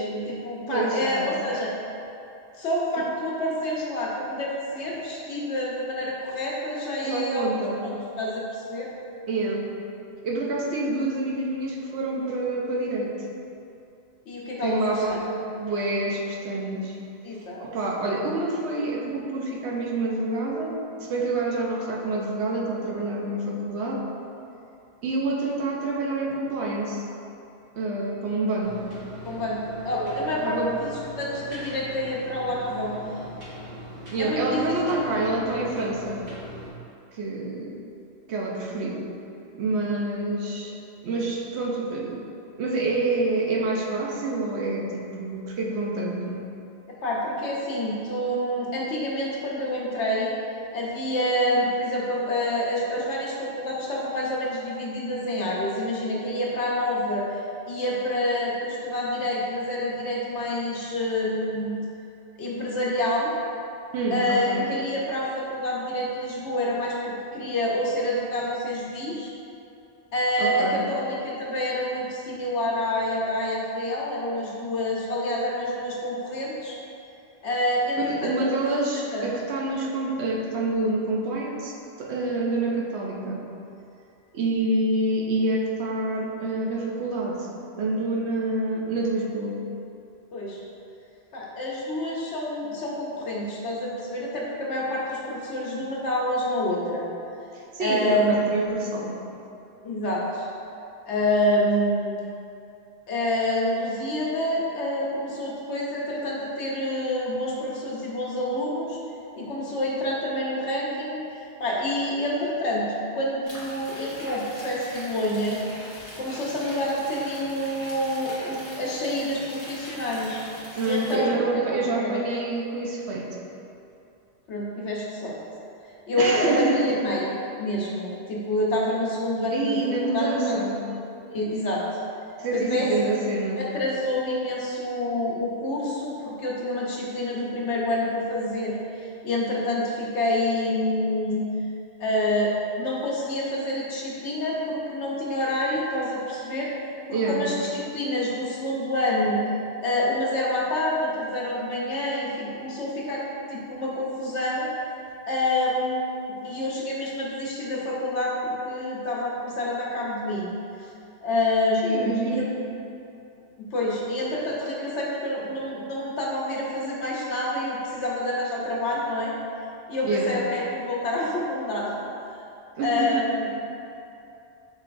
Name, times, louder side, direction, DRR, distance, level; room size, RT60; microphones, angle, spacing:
voice 1, 0.0-1.7 2.6-7.5 7.8-8.9 14.3-15.2 17.2-17.6 29.2-30.9 31.2-33.0 34.2-35.4 47.0-50.3 50.7-57.4 57.7-61.8 62.4-63.3 64.1-69.3 70.1-76.8 77.4-78.5 79.1-79.3 90.3-90.6 91.3-97.1 97.8-98.4 99.8-100.5 101.1-102.2 103.1-109.0 109.4-112.8 113.1-115.6 116.2-120.4 120.8-121.3 121.7-122.1 124.5-125.4 126.1-131.8 132.5-132.9 133.6-141.4 142.0-146.7 147.1-149.4 149.8-153.2 153.5-154.7 155.3-160.5 160.8-160.9 161.2-162.4 163.6-169.3 169.9-171.9 172.8-173.5, left 1 dB, 80° left, -4 dB, 1.1 m, -27 dB
voice 2, 0.7-1.3 3.0-3.1 7.0-7.9 9.3-9.7 10.2-13.2 14.6-16.9 17.6-24.0 25.0-27.0 27.8-28.8 29.9-30.7 34.1-36.2 37.1-37.8 38.3-39.0 39.5-40.8 41.0-42.2 42.6-46.4 63.9-64.7 70.4-70.9 78.0-83.4 84.3-89.6 97.5-99.2 120.7-123.3 126.2-127.0 129.5-130.8 132.4-133.6 147.1-147.4 161.8-162.6 170.0-170.3 172.8-173.2, right 2 dB, 75° right, -1 dB, 0.9 m, -27 dB
sound 1, 28.6-36.7, equal, 40° right, 0.8 m, -41 dB
sound 2, 113.5-121.1, equal, 20° left, 0.9 m, -41 dB
5.2 x 3.8 x 2.5 m, 2.7 s
omnidirectional pair, 1.2 m